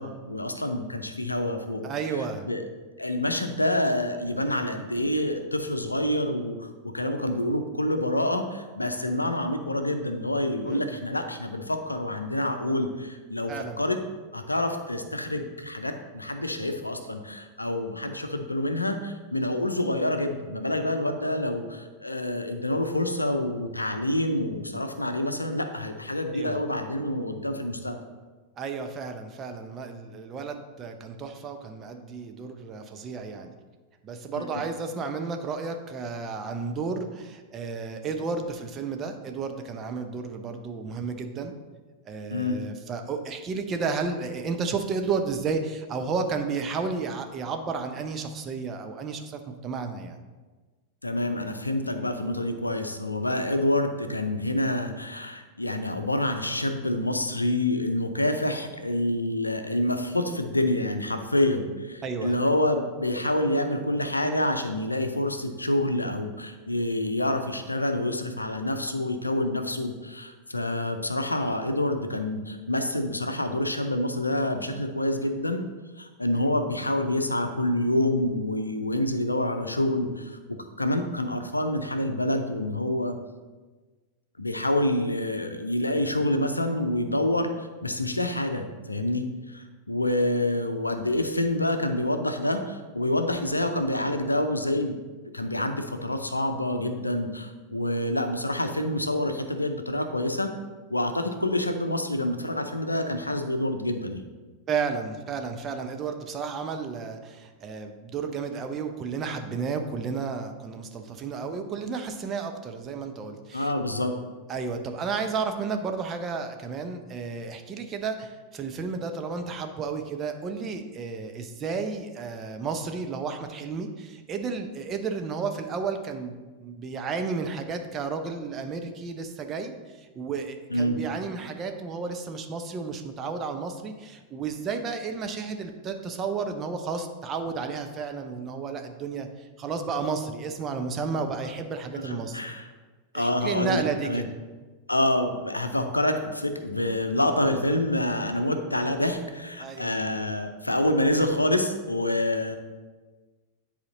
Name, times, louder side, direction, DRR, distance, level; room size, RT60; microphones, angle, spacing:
voice 1, 0.0-1.8 2.1-2.7 3.0-13.5 13.8-14.0 14.3-28.0 34.3-34.5 42.3-42.6 51.0-75.6 76.0-83.2 84.4-95.0 95.3-100.5 100.9-104.2 113.5-114.1 130.7-131.0 142.0-142.7 143.1-144.2 144.9-152.6, left 1 dB, 85° left, 7 dB, 0.6 m, -27 dB
voice 2, 1.8-2.5 10.7-11.0 13.5-13.8 26.3-26.6 28.6-33.5 34.0-41.5 42.1-50.2 62.0-62.3 104.7-113.7 114.5-126.4 126.6-142.4 143.1-144.3 149.6-150.0, right 5 dB, 25° right, 5 dB, 0.7 m, -32 dB
9.7 x 4.4 x 4.0 m, 1.3 s
figure-of-eight pair, 90°, 0 cm